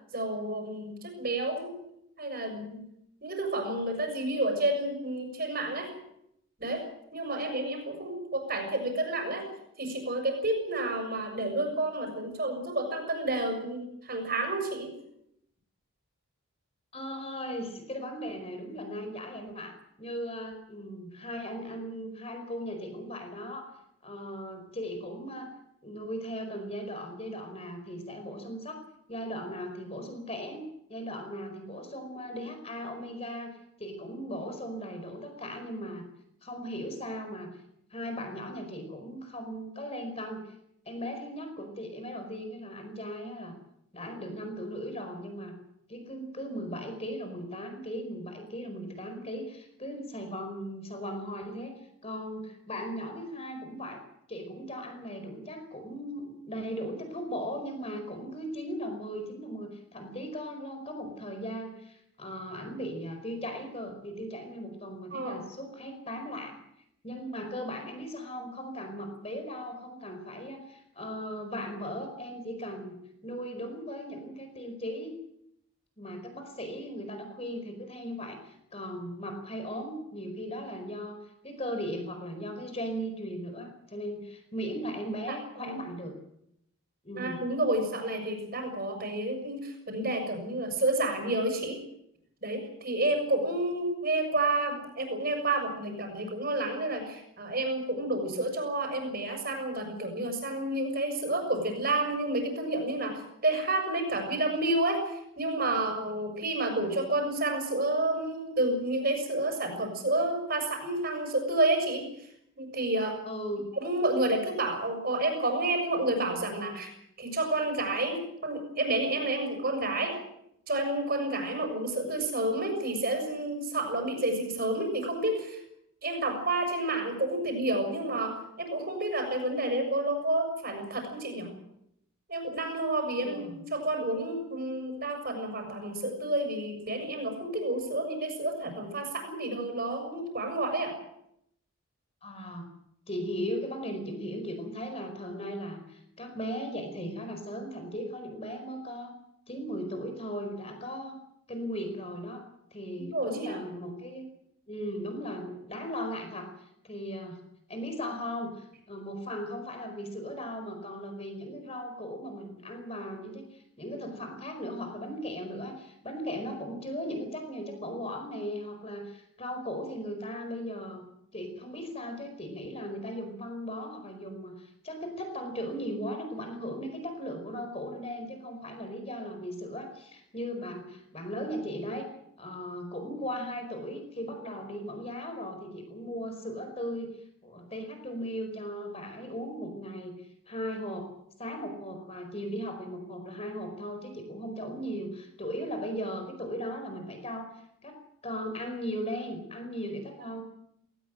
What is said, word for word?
dầu chất béo, hay là những cái thực phẩm người ta review ở trên trên mạng ấy. Đấy, nhưng mà em đến em cũng không có cải thiện về cân nặng đấy. Thì chị có cái tip nào mà để nuôi con mà cho giúp nó tăng cân đều hàng tháng không chị? Ơi, cái vấn đề này đúng là nan giải em ạ. Như ờ, ừm, hai anh anh hai anh cu nhà chị cũng vậy đó. Ờ, chị cũng ờ, nuôi theo từng giai đoạn, giai đoạn nào thì sẽ bổ sung sắt, giai đoạn nào thì bổ sung kẽm, giai đoạn nào thì bổ sung ờ, đê hát a, omega. Chị cũng bổ sung đầy đủ tất cả, nhưng mà không hiểu sao mà hai bạn nhỏ nhà chị cũng không có lên cân. Em bé thứ nhất của chị, em bé đầu tiên ấy là anh trai á, là đã được năm tuổi rưỡi rồi, nhưng mà cái cứ cứ mười bảy ký rồi mười tám ký, mười bảy ký rồi mười tám ký, cứ xài vòng xà quần hoài như thế. Còn bạn nhỏ thứ hai cũng vậy, chị cũng cho ăn đầy đủ chất, cũng đầy đủ chất thuốc bổ, nhưng mà cũng cứ chín đầu mười, chín đầu mười, thậm chí có có một thời gian uh, ảnh bị à, tiêu chảy cơ, bị tiêu chảy nguyên một tuần, mà thế là Ờ. sốt hết tám lạng. Nhưng mà cơ bản em biết sao không, không cần mập béo đâu, không cần phải uh, vạm vỡ, em chỉ cần nuôi đúng với những cái tiêu chí mà các bác sĩ người ta đã khuyên thì cứ theo như vậy. Còn mập hay ốm nhiều khi đó là do cái cơ địa hoặc là do cái gen di truyền nữa, cho nên miễn là em bé Dạ. khỏe mạnh được. Ừ. À đúng rồi, dạo này thì đang có cái vấn đề kiểu như là sữa giả nhiều ấy chị. Đấy, thì em cũng nghe qua, em cũng nghe qua và mình cảm thấy cũng lo lắng, nên là à, em cũng đổi sữa cho em bé sang gần kiểu như là sang những cái sữa của Việt Nam, nhưng mấy cái thương hiệu như là tê hát với cả Vinamilk ấy. Nhưng mà khi mà đổi cho con sang sữa, từ những cái sữa sản phẩm sữa pha sẵn sang sữa tươi ấy chị, thì à, Ừ. cũng mọi người lại cứ bảo, có em có nghe mọi người bảo rằng là thì cho con gái, con, em bé nhà em là em thì con gái, cho em con gái mà uống sữa tươi sớm ấy thì sẽ sợ nó bị dày dịch sớm ấy. Thì không biết, em đọc qua trên mạng cũng tìm hiểu, nhưng mà em cũng không biết là cái vấn đề đấy có nó có phải là thật không chị nhỉ? Em cũng đang lo vì em Ừ. cho con uống ừm, đa phần là hoàn toàn là sữa tươi, vì bé nhà em nó không thích uống sữa, những cái sữa sản phẩm pha sẵn vì nó nó quá ngọt ấy ạ. À, chị hiểu cái vấn đề này, chị hiểu. Chị cũng thấy là thời nay là các bé dậy thì khá là sớm, thậm chí có những bé mới có chín mười tuổi thôi mà đã có kinh nguyệt rồi đó. Đúng Thì rồi đúng chị là ạ. một cái, ừ, đúng là đáng lo ngại thật. Thì à, em biết sao không? Ờ, một phần không phải là vì sữa đâu, mà còn là vì những cái rau củ mà mình ăn vào, những cái những cái thực phẩm khác nữa, hoặc là bánh kẹo nữa. Bánh kẹo nó cũng chứa những cái chất như là chất bảo quản nè, hoặc là rau củ thì người ta bây giờ, chị không biết sao chứ chị nghĩ là người ta dùng phân bón hoặc là dùng chất kích thích tăng trưởng nhiều quá, nó cũng ảnh hưởng đến cái chất lượng của rau củ nữa đen, chứ không phải là lý do là vì sữa. Như bạn bạn lớn nhà chị đấy, ờ, cũng qua hai tuổi khi bắt đầu đi mẫu giáo rồi, thì chị cũng mua sữa tươi của tê hát True Milk cho bạn ấy uống một ngày hai hộp, sáng một hộp và chiều đi học về một hộp, là hai hộp thôi, chứ chị cũng không cho uống nhiều. Chủ yếu là bây giờ cái tuổi đó là mình phải cho các con ăn nhiều đen, ăn nhiều để các con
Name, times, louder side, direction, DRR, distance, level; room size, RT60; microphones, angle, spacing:
voice 1, 0.1-1.8 2.2-2.8 3.2-5.9 6.6-6.9 7.1-9.5 9.8-14.9 65.1-65.4 85.3-85.8 87.1-91.8 92.4-112.3 112.6-113.2 113.7-116.9 117.2-120.2 120.7-125.6 126.0-131.5 132.3-141.0 153.0-153.6, right 2 dB, 45° right, 4 dB, 6.6 m, -30 dB
voice 2, 16.9-23.7 24.0-25.5 25.8-28.8 29.1-36.1 36.4-37.5 37.9-40.5 40.8-43.5 43.9-45.5 45.9-54.0 54.3-66.6 67.0-73.0 73.2-75.1 76.0-86.2 87.0-87.4 113.2-113.7 133.2-133.7 142.2-142.7 143.1-149.1 149.5-151.2 151.5-152.4 152.7-154.2 154.7-156.5 156.8-157.4 157.7-171.0 171.3-182.1 182.4-187.1 187.4-190.1 190.5-191.1 191.4-197.5 197.8-200.4, equal, 30° left, 7 dB, 4.8 m, -37 dB
19.5 x 19.0 x 7.7 m, 0.76 s
head